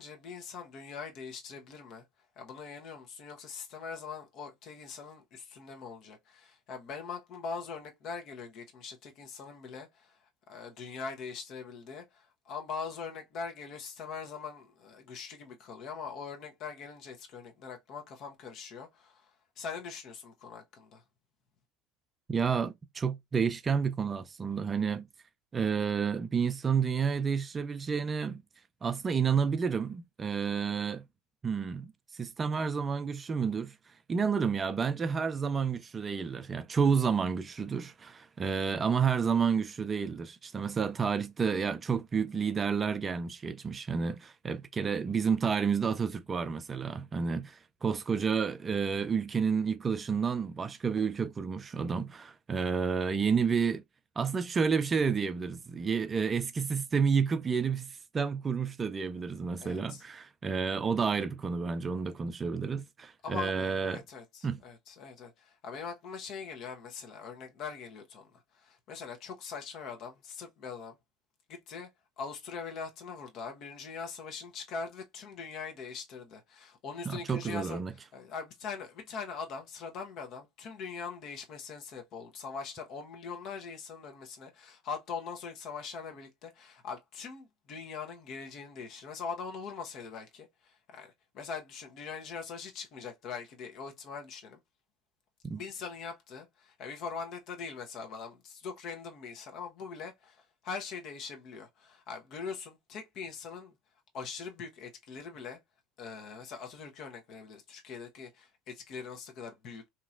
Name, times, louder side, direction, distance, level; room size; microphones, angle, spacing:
voice 1, 0.0-2.0 2.4-10.1 10.5-19.2 19.6-21.0 59.6-60.0 63.2-68.3 68.6-71.0 71.5-71.9 72.2-77.8 78.1-94.6 95.5-103.7 104.1-105.6 106.0-109.9, left 5 dB, 55° left, 1.1 m, -42 dB
voice 2, 22.3-25.1 25.5-28.4 28.8-31.0 31.4-33.7 34.1-53.8 54.2-64.0 64.4-64.6 77.1-77.9 95.4-95.6, right 6 dB, 30° right, 0.4 m, -30 dB
2.9 x 2.9 x 2.5 m
hypercardioid pair, 70°, 0 cm